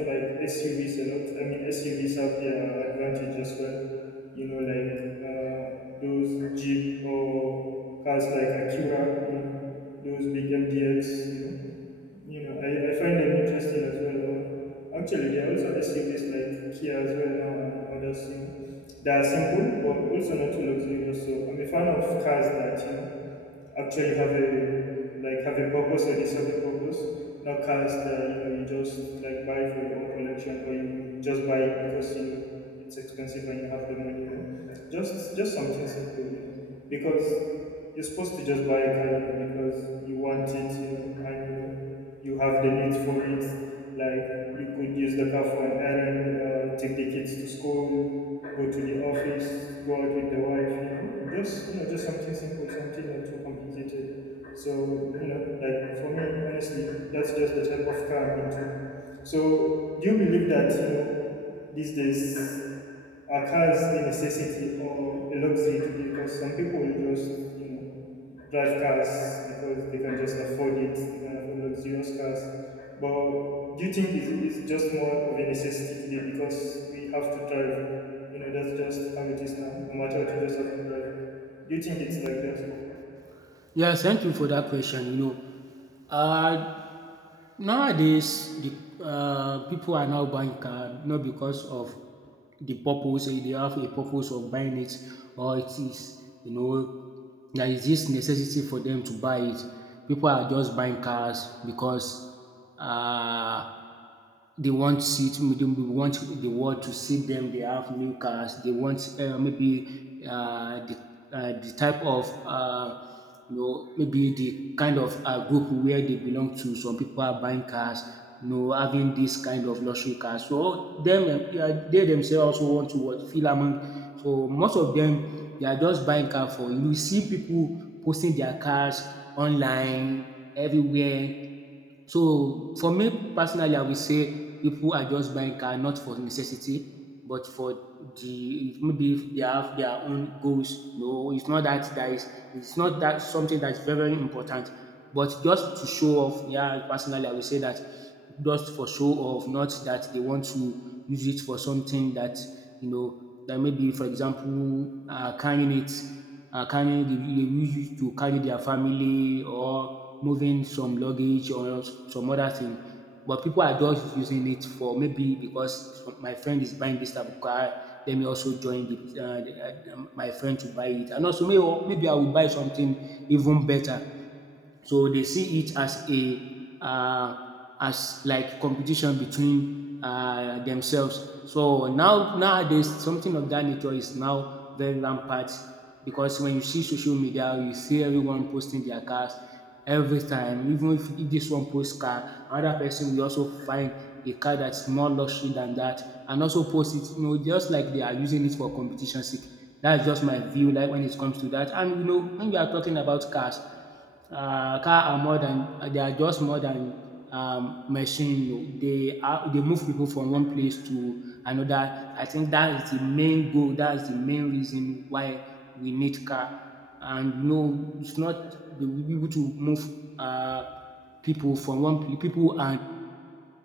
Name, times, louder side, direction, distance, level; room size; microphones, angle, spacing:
voice 1, 0.0-3.8 4.3-7.6 8.0-9.5 10.0-11.5 12.2-14.5 14.9-16.5 16.8-18.5 19.0-23.1 23.7-24.8 25.2-27.0 27.4-32.4 33.0-36.5 36.9-37.3 37.9-41.7 42.2-43.4 43.9-48.1 48.4-49.5 49.8-54.2 54.4-58.7 59.3-61.1 61.7-62.6 63.3-67.3 67.5-67.8 68.4-72.5 72.8-73.4 73.7-77.8 78.3-81.2 81.6-82.6 82.9-83.0 186.1-186.2 218.4-218.5, equal, 45° left, 2.2 m, -28 dB
voice 2, 83.8-85.5 86.1-86.8 87.6-92.0 92.6-96.2 96.4-97.0 97.5-99.7 100.1-102.2 102.8-103.8 104.6-111.0 111.3-113.0 113.5-125.3 125.6-127.8 128.0-129.1 129.4-130.3 130.6-131.4 132.1-136.9 137.3-144.7 145.1-148.1 148.4-150.8 151.1-152.5 152.8-153.2 153.5-156.1 156.5-162.8 163.3-174.1 174.8-176.5 176.8-177.4 177.8-185.6 186.1-189.4 189.9-193.9 194.2-199.4 199.8-203.6 204.3-207.0 207.3-215.4 215.8-216.6 217.0-219.9 220.2-220.7 221.2-222.8, right 2 dB, 20° right, 0.4 m, -27 dB
14.5 x 13.5 x 4.3 m
head